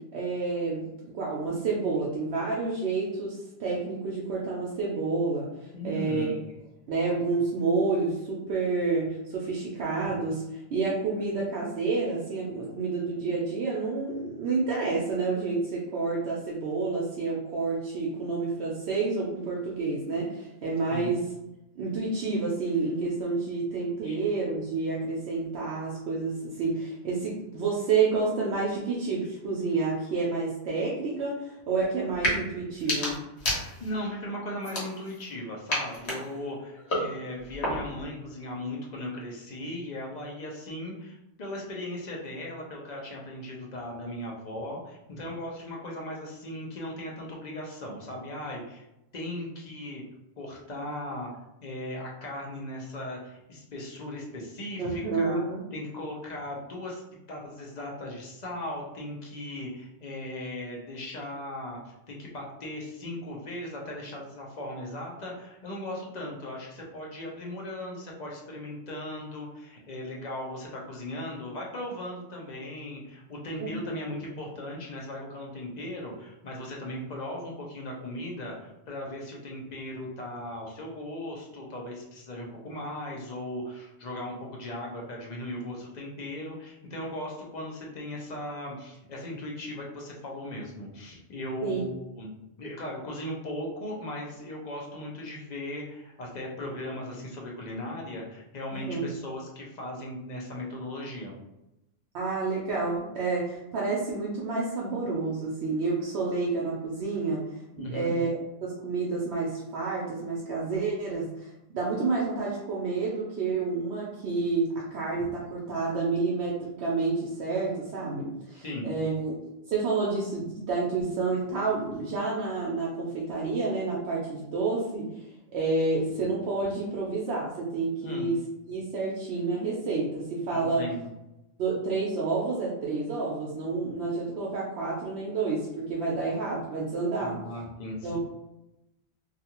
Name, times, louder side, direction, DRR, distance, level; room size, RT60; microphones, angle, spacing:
voice 1, 0.1-0.9 1.1-5.5 5.8-6.4 6.9-21.2 21.8-33.2 54.8-55.6 73.6-74.0 91.6-91.8 98.9-99.2 102.1-107.4 107.8-119.3 119.7-125.1 125.5-128.4 128.7-130.8 131.6-137.3 138.0-138.2, right 3 dB, 75° right, -5 dB, 0.8 m, -29 dB
voice 2, 5.7-6.4 20.9-21.1 24.0-24.2 33.6-48.8 49.1-50.0 50.4-55.4 55.7-57.0 57.3-92.3 92.6-101.3 107.8-108.1 118.6-118.9 128.0-128.3 130.5-131.1 137.2-138.2, left 1 dB, 45° left, -2 dB, 0.7 m, -38 dB
sound 1, 32.1-32.4 32.7-34.0 34.6-35.3 35.7-38.0, equal, 80° left, 1.2 m, -31 dB
2.5 x 2.4 x 2.8 m, 0.90 s
omnidirectional pair, 1.1 m